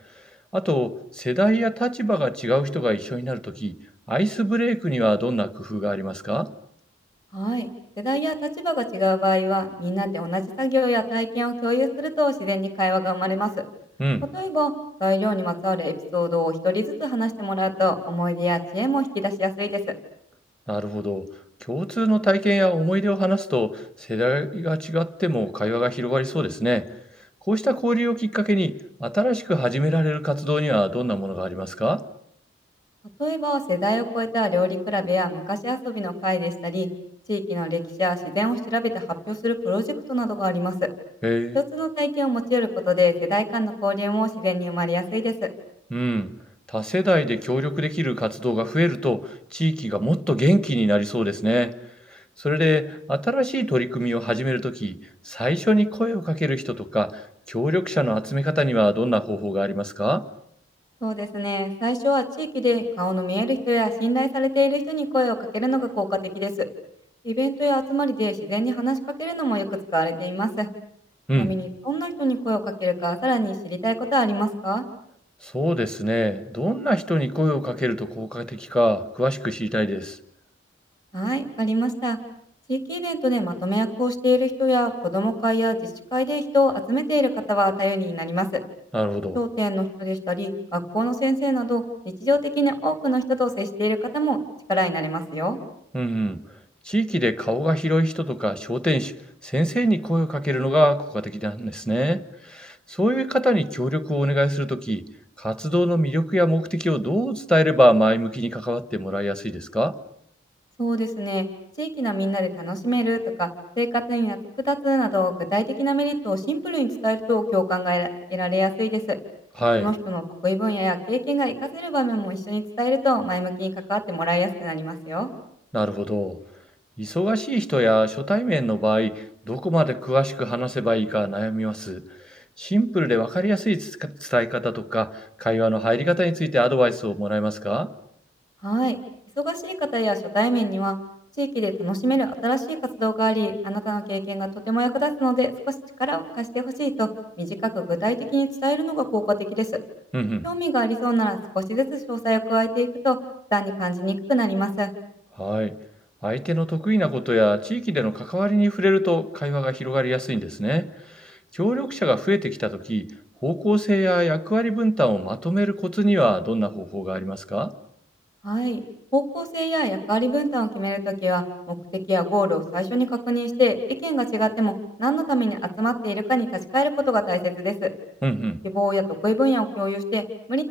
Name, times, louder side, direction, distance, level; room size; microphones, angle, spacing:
voice 1, 0.5-3.8 4.1-6.5 14.0-14.3 20.7-21.3 21.7-26.9 27.5-32.0 41.2-41.6 45.9-46.3 46.7-51.7 52.1-55.0 55.2-60.3 71.3-71.5 75.4-80.2 88.9-89.4 95.9-96.4 96.8-99.1 99.4-105.1 105.4-110.0 119.6-119.9 125.7-126.4 127.0-137.9 150.1-150.5 155.4-155.8 156.2-163.1 163.4-167.7 178.2-178.6, equal, 5° left, 1.3 m, -23 dB
voice 2, 7.3-7.7 8.0-13.5 14.3-14.7 15.0-19.8 33.2-36.9 37.3-40.9 41.5-45.5 61.0-66.7 67.2-69.6 69.9-70.7 71.3-74.8 81.1-82.2 82.7-88.5 89.3-94.4 94.7-95.6 110.8-111.5 111.8-113.5 113.8-119.2 119.8-125.3 138.6-139.0 139.4-141.0 141.4-145.7 146.0-147.1 147.4-149.7 150.4-153.2 153.5-154.9 168.4-168.8 169.1-171.8 172.1-173.8 174.0-176.5 176.7-177.9 178.6-180.6, equal, 20° left, 3.5 m, -24 dB
29.5 x 28.5 x 7.0 m
head